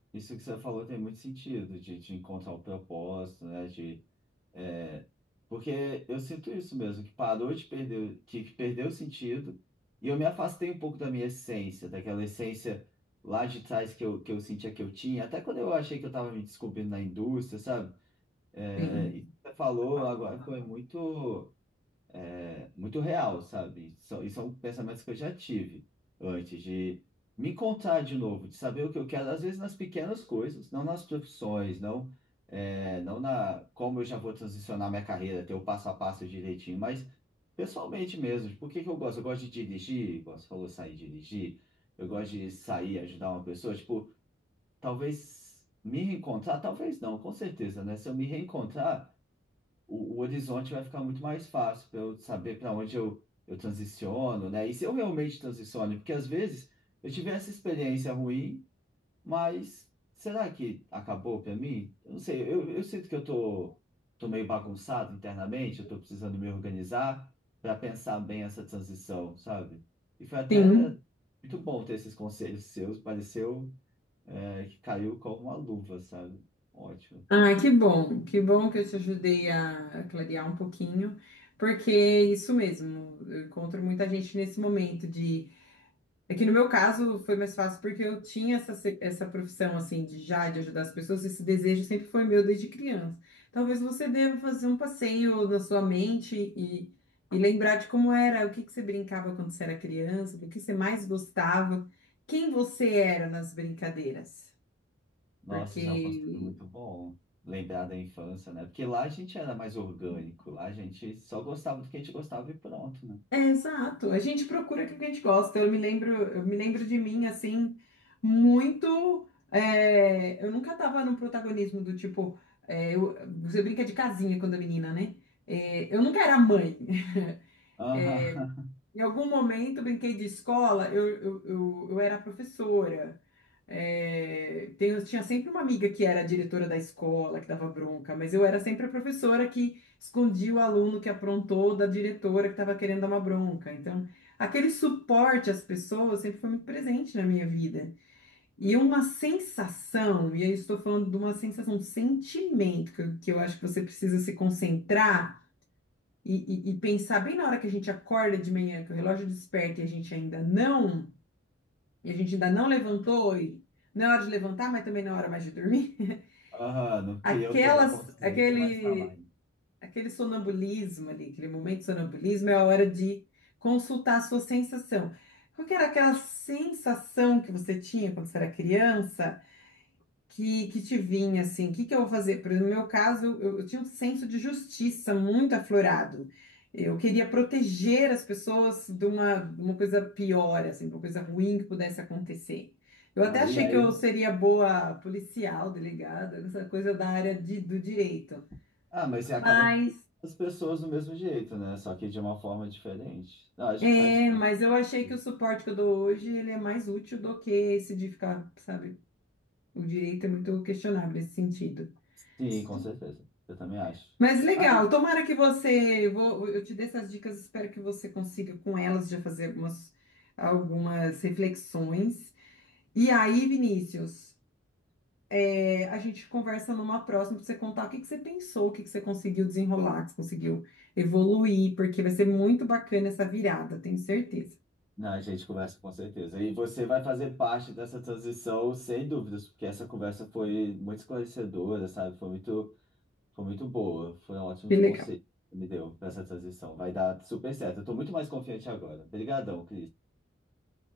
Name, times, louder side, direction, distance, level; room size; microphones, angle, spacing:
voice 1, 0.1-4.0 4.5-5.0 5.5-9.6 10.0-12.8 13.2-17.9 18.5-21.5 22.1-25.8 26.2-27.0 27.4-32.1 32.5-37.1 37.6-41.6 42.0-44.1 44.8-45.4 45.8-49.1 49.9-53.2 53.5-56.6 57.0-58.6 59.2-59.8 60.2-63.7 64.2-67.3 67.6-69.8 70.2-70.9 71.4-73.8 74.3-76.4 76.7-77.2 105.5-107.2 107.4-113.2 127.8-128.7 166.5-169.2 193.2-193.9 198.9-199.7 200.2-204.1 212.4-213.2 213.5-214.1 214.6-214.8 235.0-242.7 243.4-245.2 245.5-249.9, left 2 dB, ahead, 1.2 m, -35 dB
voice 2, 18.8-19.2 20.0-20.1 70.5-70.9 77.3-85.5 86.3-96.9 97.3-101.9 102.3-104.3 105.5-106.6 110.1-110.2 113.3-117.8 118.2-119.3 119.5-122.4 122.7-125.2 125.5-127.4 127.9-128.4 128.9-133.1 133.7-139.8 140.1-147.9 148.6-155.4 156.2-161.1 162.0-163.6 163.9-166.2 167.2-168.0 168.2-169.1 170.0-173.2 173.6-175.2 175.6-179.6 180.4-192.7 193.2-198.4 199.4-199.9 203.8-209.0 209.7-211.9 212.7-212.8 214.2-219.9 220.4-222.5 222.9-224.2 225.3-230.7 231.0-234.5 244.7-245.0, left 2 dB, 80° left, 0.8 m, -28 dB
3.4 x 2.7 x 3.7 m
head